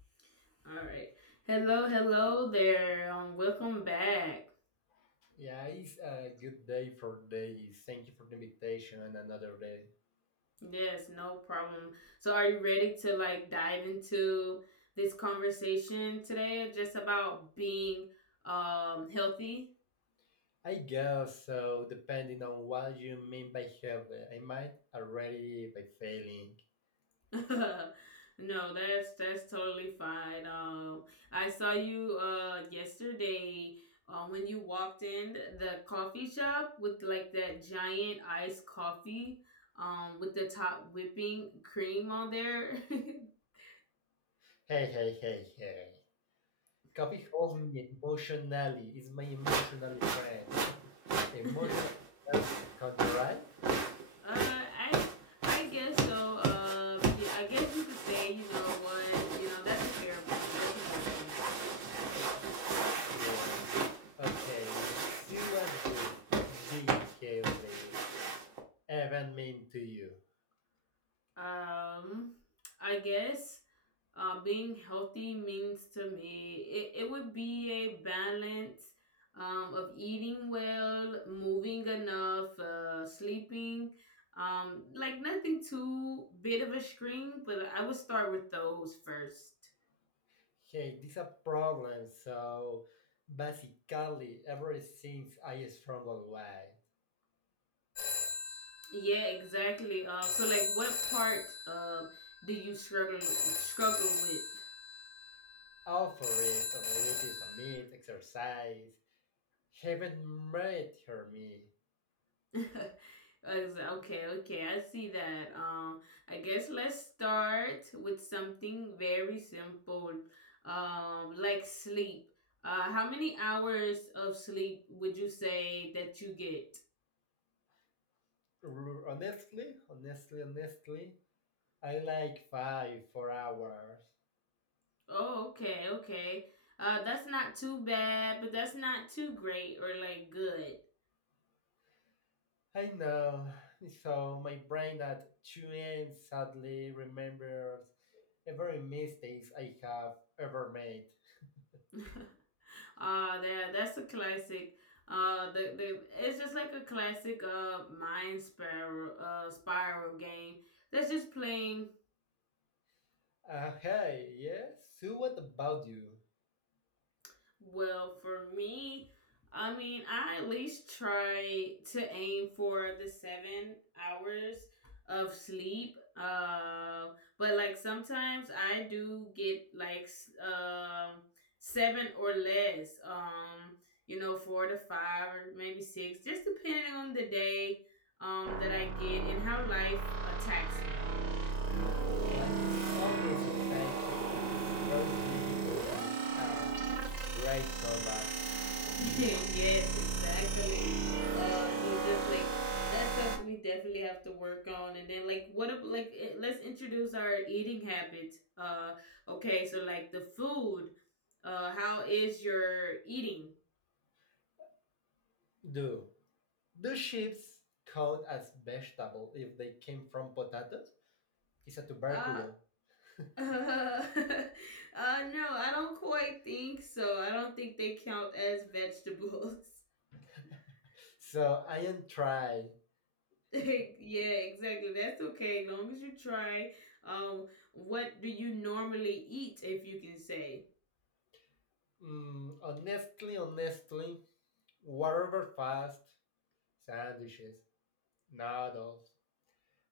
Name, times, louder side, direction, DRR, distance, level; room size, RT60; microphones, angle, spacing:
voice 1, 0.6-4.4 10.6-14.6 15.0-18.0 18.4-19.6 27.3-33.7 34.1-39.3 39.8-43.3 43.6-43.8 51.4-51.7 54.2-55.1 55.4-61.4 71.4-72.3 72.8-73.6 74.2-78.7 79.3-83.9 84.4-89.5 98.9-102.1 102.4-104.4 112.5-122.2 122.6-126.6 135.1-136.4 136.8-140.7 151.9-152.3 152.7-154.7 155.1-160.5 160.9-161.9 167.6-169.0 169.5-174.6 175.1-181.2 181.6-183.7 184.1-187.7 188.2-191.1 199.0-210.9 211.4-213.5 222.1-222.4 223.4-229.6 233.5-237.4 237.7-240.6, equal, 15° left, 1 dB, 0.5 m, -37 dB
voice 2, 5.4-9.8 20.6-26.5 44.4-46.0 46.9-50.8 51.1-51.9 52.3-53.4 62.8-62.9 63.2-63.7 64.2-66.1 66.5-68.0 68.9-70.2 90.7-92.8 93.3-96.7 105.9-108.9 109.7-111.6 128.6-131.1 131.8-134.0 142.7-147.8 148.5-150.1 150.4-151.4 163.4-166.2 191.7-196.7 197.2-198.3 214.6-214.7 215.6-216.0 216.7-217.5 217.9-220.8 221.7-222.5 223.0-223.3 230.1-230.6 230.9-232.7 242.0-244.2 244.8-246.0 246.9-247.5 248.3-249.0, left 5 dB, 55° left, 6 dB, 0.7 m, -40 dB
sound 1, 49.4-68.6, right 4 dB, 75° right, 1.1 m, -35 dB
Telephone, 98.0-107.7, left 5 dB, 80° left, 1.0 m, -37 dB
sound 2, 188.5-203.4, right 4 dB, 50° right, 0.5 m, -35 dB
4.5 x 3.3 x 2.5 m, 0.38 s
omnidirectional pair, 1.3 m